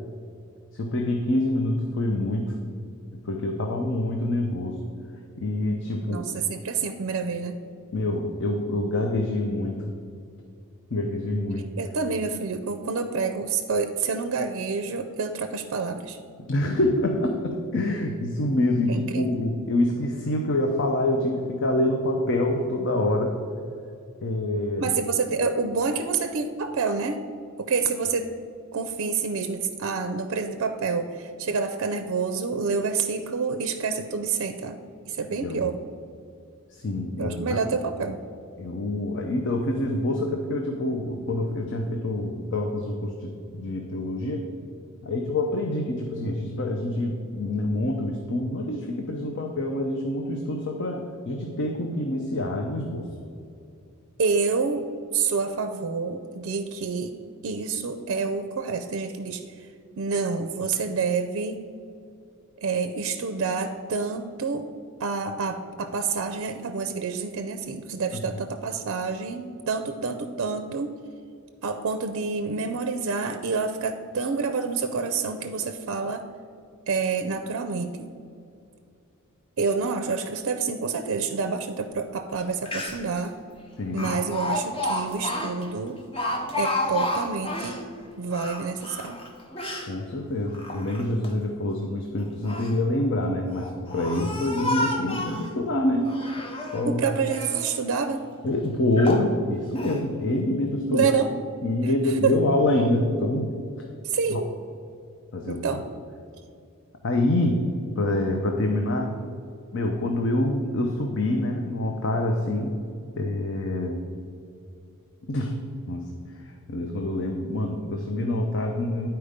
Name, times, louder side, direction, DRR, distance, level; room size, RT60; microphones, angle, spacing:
voice 1, 0.7-2.7 3.2-4.8 5.4-6.2 7.9-9.9 10.9-11.7 16.4-23.4 24.2-24.9 35.4-35.6 36.7-37.6 38.6-44.5 45.0-53.1 68.3-68.4 83.8-84.1 89.9-96.1 96.4-96.5 96.7-97.2 98.4-101.1 101.6-103.5 103.8-103.9 104.3-104.4 105.3-105.8 107.0-109.1 109.7-112.8 113.2-114.0 115.2-115.6 115.9-116.1 116.4-119.1, left 1 dB, 55° left, 2 dB, 0.7 m, -26 dB
voice 2, 6.1-7.6 11.8-16.2 18.9-19.4 24.8-27.2 27.6-28.3 28.7-34.8 35.1-35.8 37.2-38.2 54.2-54.9 55.1-57.1 57.4-59.4 60.0-61.6 62.6-64.7 65.0-71.0 71.6-76.2 76.9-78.1 79.6-83.4 83.9-86.0 86.6-87.8 88.2-89.2 96.9-98.3 100.9-101.3 102.1-102.3 104.0-104.5 105.5-105.8, right 5 dB, 60° right, 8 dB, 0.4 m, -28 dB
Speech, 82.4-82.5 82.7-83.2 84.0-87.8 88.3-89.9 90.5-91.3 92.2-92.8 93.5-95.5 96.0-96.9 97.2-97.8 98.3-98.4 99.0-99.3 99.8-100.0, left 1 dB, 25° left, 0.8 m, -31 dB
9.7 x 4.5 x 5.1 m, 2.4 s
head